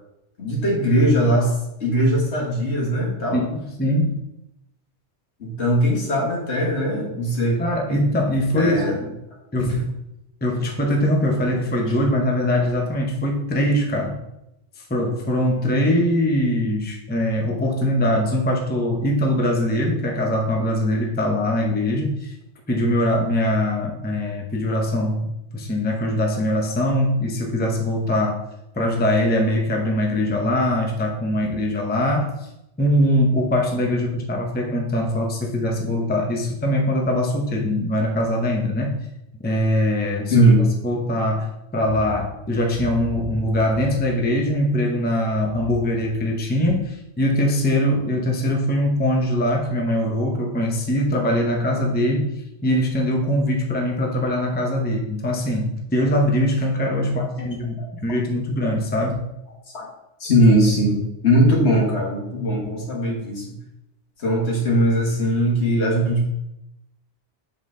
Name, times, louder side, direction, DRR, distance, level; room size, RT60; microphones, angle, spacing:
voice 1, 0.4-1.5 1.8-3.4 5.4-7.6 7.9-8.0 8.6-9.0 9.7-9.9 40.3-40.6 57.4-57.5 57.8-57.9 59.0-59.1 59.7-59.9 60.2-63.6 64.2-66.3, equal, 65° left, -2 dB, 1.8 m, -20 dB
voice 2, 3.3-4.1 7.6-9.1 9.5-9.8 10.4-14.2 14.8-22.3 22.7-25.3 25.5-28.4 28.8-32.5 32.8-39.0 39.4-40.5 40.8-52.3 52.6-59.2, left 1 dB, 10° left, 0 dB, 0.7 m, -22 dB
sound 1, 41.8-44.8 45.3-47.0 47.5-47.6, left 2 dB, 40° left, 1.9 m, -38 dB
7.3 x 3.9 x 3.7 m, 0.86 s
omnidirectional pair, 1.2 m